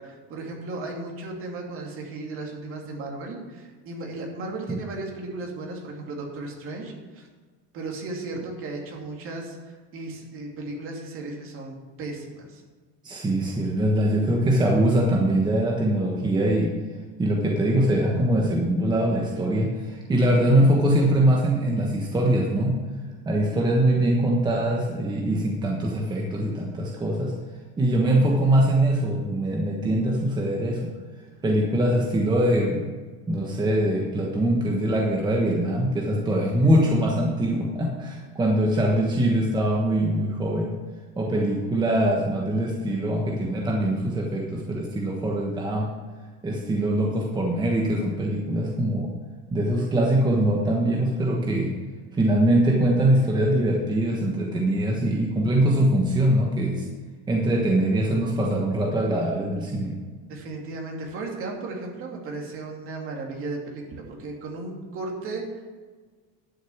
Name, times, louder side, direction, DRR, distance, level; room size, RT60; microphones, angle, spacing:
voice 1, 0.0-7.3 7.7-12.6 60.3-65.6, right 2 dB, 40° right, 0 dB, 2.7 m, -35 dB
voice 2, 13.0-16.7 17.2-22.8 23.2-27.3 27.8-30.9 31.4-32.9 33.3-40.7 41.2-45.9 46.4-49.1 49.5-51.7 52.1-56.8 57.3-60.0, right 1 dB, 15° right, -1 dB, 1.2 m, -23 dB
11.5 x 6.5 x 7.2 m, 1.4 s
cardioid pair, 150°, 31 cm